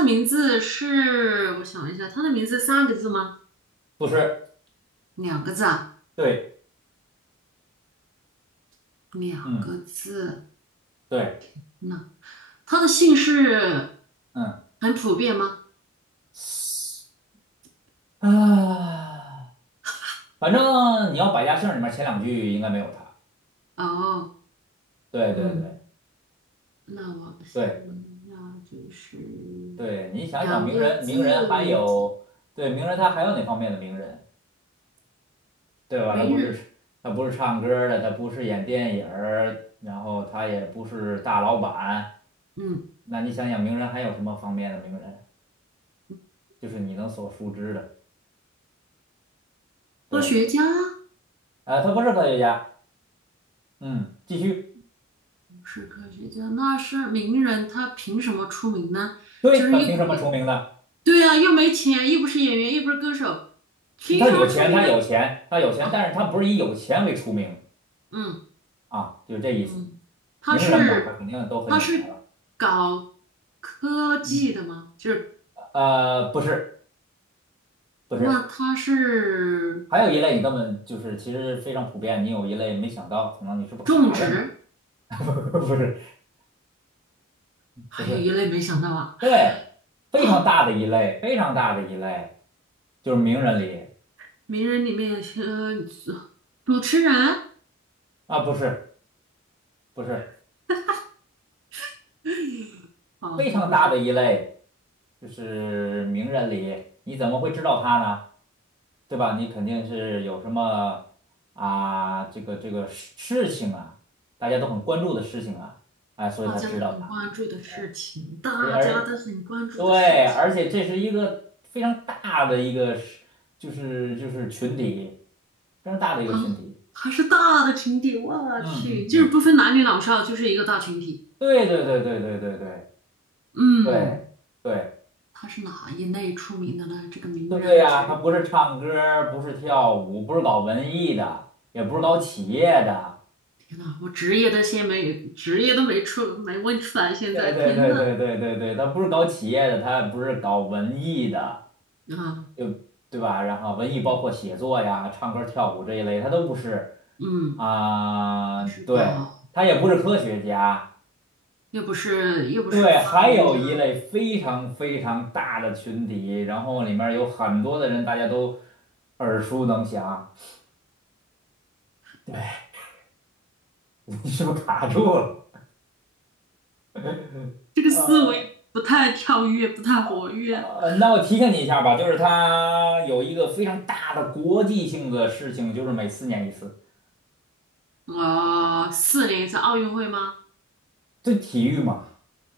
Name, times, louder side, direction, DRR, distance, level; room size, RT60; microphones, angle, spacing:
voice 1, 0.0-3.3 5.2-5.8 9.1-10.4 11.8-13.9 14.8-15.5 19.8-20.1 23.8-24.3 25.3-25.7 26.9-27.3 27.8-29.8 30.4-31.9 33.0-33.1 36.1-36.5 42.6-42.8 50.1-50.9 55.5-59.1 59.5-60.2 61.1-63.4 64.0-64.9 65.8-65.9 68.1-68.4 69.6-69.9 70.4-71.0 71.7-72.1 72.6-73.0 73.6-75.2 78.2-79.8 83.9-84.5 87.9-89.5 90.2-90.4 94.5-96.2 96.7-97.4 100.7-101.0 101.7-101.9 102.2-102.8 103.2-103.8 116.5-120.1 126.3-126.5 127.0-131.2 133.5-134.2 135.4-137.8 143.7-148.0 152.1-152.5 154.0-154.1 157.2-157.6 158.6-159.3 161.7-163.7 177.8-178.5 178.7-181.0 188.1-190.3, right 2 dB, 70° right, 4 dB, 1.1 m, -23 dB
voice 2, 4.0-4.3 6.2-6.4 9.4-9.7 11.1-11.3 14.3-14.5 16.4-17.0 18.2-19.4 20.4-23.0 25.1-25.7 27.5-27.7 29.8-32.1 32.6-34.2 35.9-36.5 37.0-39.5 39.8-42.0 43.1-45.1 46.6-47.8 50.1-50.3 51.7-52.6 53.8-54.6 59.4-60.6 64.2-67.6 68.9-69.7 70.5-71.8 74.3-74.4 75.7-76.6 78.1-78.3 79.9-84.4 85.1-86.1 88.0-88.2 89.2-89.6 90.1-92.3 93.1-93.8 98.3-98.8 100.0-100.2 103.4-104.4 105.4-106.8 107.1-108.2 109.1-111.0 111.6-113.9 114.4-115.7 116.2-117.1 117.7-117.8 118.6-119.0 119.8-121.3 121.7-123.1 123.6-125.1 125.9-126.7 128.6-129.3 131.4-132.8 133.8-134.1 134.6-134.9 137.5-141.4 141.7-143.1 147.3-151.5 152.6-152.7 153.1-156.8 157.6-159.2 159.5-160.8 162.7-168.5 169.2-170.5 172.3-172.9 174.1-175.3 176.9-177.5 177.9-178.4 180.1-180.2 180.5-186.5 191.2-192.0, right 1 dB, 20° right, -1 dB, 2.5 m, -23 dB
8.5 x 4.1 x 6.0 m, 0.43 s
head